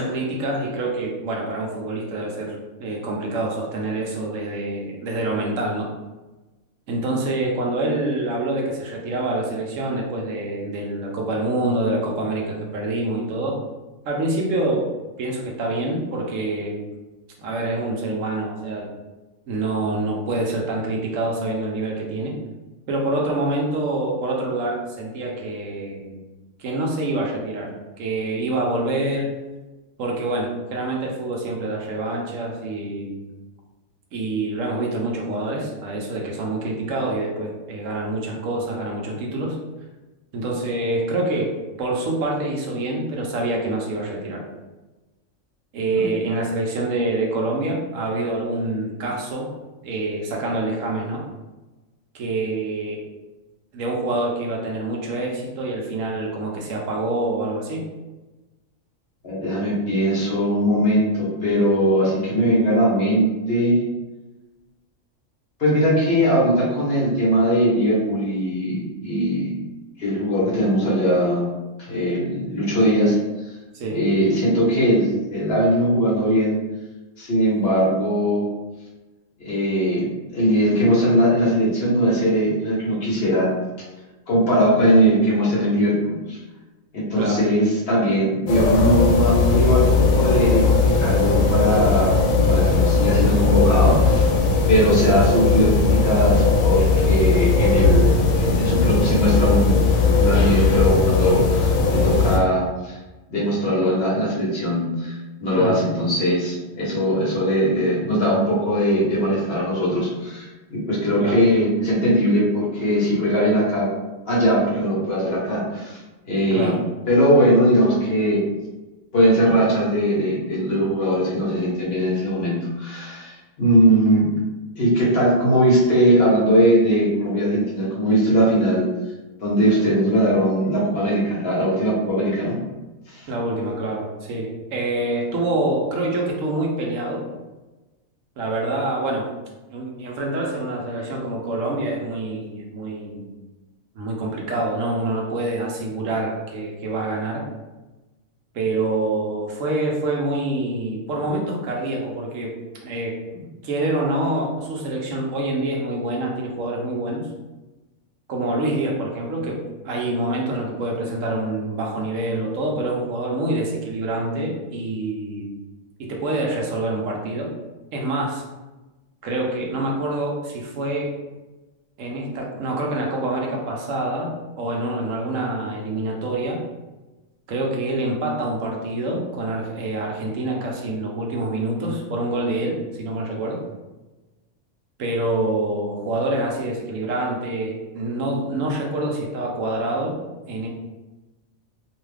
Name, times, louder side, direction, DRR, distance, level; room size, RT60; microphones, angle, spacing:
voice 1, 0.0-5.9 6.9-13.6 14.0-14.9 15.2-16.8 17.4-18.9 19.5-22.3 22.9-26.2 26.6-27.7 28.0-29.3 30.0-33.3 34.1-39.6 40.3-41.5 41.8-44.4 45.7-49.5 49.8-51.2 52.1-53.0 53.7-57.9 73.7-74.0 87.1-87.4 105.5-105.8 111.2-111.4 116.5-116.8 133.3-137.2 138.4-139.3 139.7-143.4 144.0-147.5 148.5-152.6 152.8-157.3 158.3-165.5 166.0-167.5 167.9-168.4 169.2-171.1 172.0-176.6 177.5-183.6 185.0-190.2 190.5-190.7, right 2 dB, 75° right, -1 dB, 1.0 m, -26 dB
voice 2, 59.2-63.8 65.6-69.5 70.0-71.4 71.8-73.2 73.5-73.6 73.9-76.6 77.2-78.5 79.4-83.5 84.3-86.4 86.9-92.1 92.5-94.3 94.7-99.8 100.1-103.0 103.3-113.9 114.3-116.0 116.2-116.8 117.1-118.4 119.1-124.3 124.8-128.9 129.4-132.6 133.1-133.3, equal, 50° left, -6 dB, 1.0 m, -20 dB
sound 1, 88.5-102.4, left 4 dB, 85° left, 1.0 m, -18 dB
2.7 x 2.3 x 3.2 m, 1.1 s
omnidirectional pair, 1.4 m